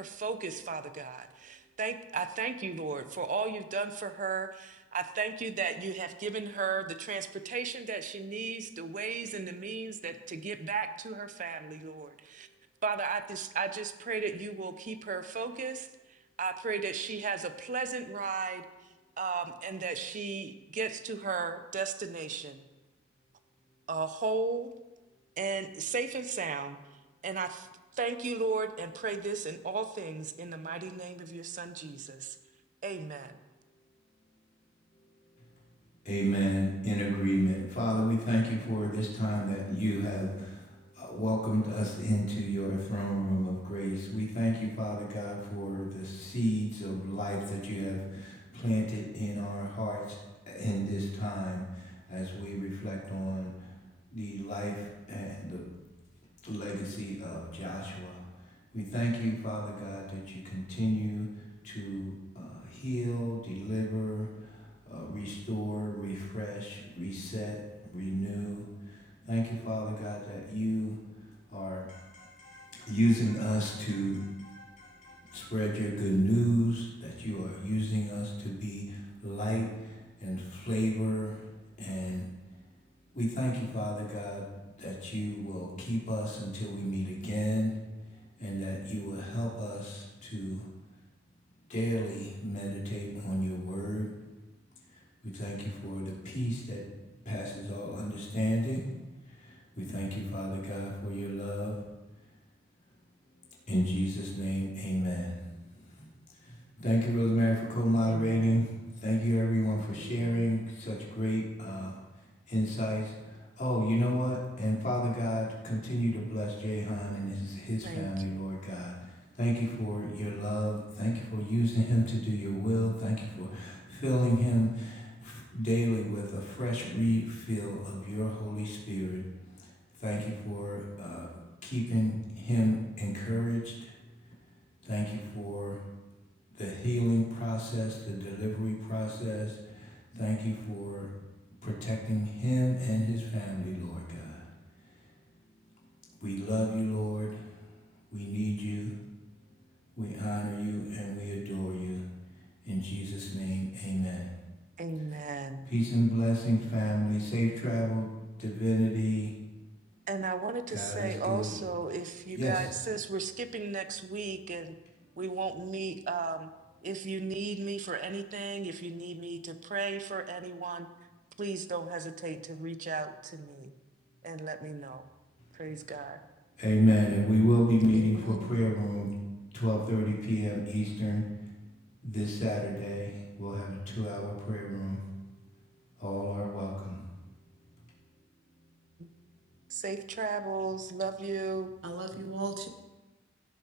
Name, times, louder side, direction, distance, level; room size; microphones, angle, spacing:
voice 1, 0.0-12.5 12.8-15.9 16.4-18.7 19.2-22.7 23.9-24.7 25.4-26.8 27.2-27.7 27.9-32.4 32.8-33.4 108.0-108.7 117.8-118.4 154.8-155.7 160.1-164.8 165.2-166.5 166.8-170.9 171.4-173.7 174.2-175.0 175.5-176.2 189.0-189.1 189.7-191.7, right 4 dB, 45° right, 0.6 m, -35 dB
voice 2, 36.0-50.2 50.5-53.7 54.1-55.6 56.4-58.3 58.7-61.3 61.6-67.6 67.9-71.0 71.5-81.5 81.8-82.3 83.1-84.4 84.8-87.7 88.4-90.7 91.7-94.1 95.2-96.8 97.2-98.8 99.4-101.8 103.7-105.4 105.8-106.1 106.4-111.9 112.5-129.2 129.6-129.7 130.0-131.3 131.6-133.9 134.8-135.8 136.5-141.1 141.6-144.4 146.2-147.6 148.1-148.9 149.9-152.1 152.6-154.3 155.6-158.1 158.4-159.3 160.7-161.5 162.3-162.6 176.6-179.1 179.5-181.2 182.0-185.0 186.0-187.0, equal, 40° left, 3.1 m, -32 dB
voice 3, 110.0-110.4 177.9-178.5 191.8-192.7, right 2 dB, 80° right, 0.9 m, -38 dB
16.5 x 7.0 x 4.4 m
head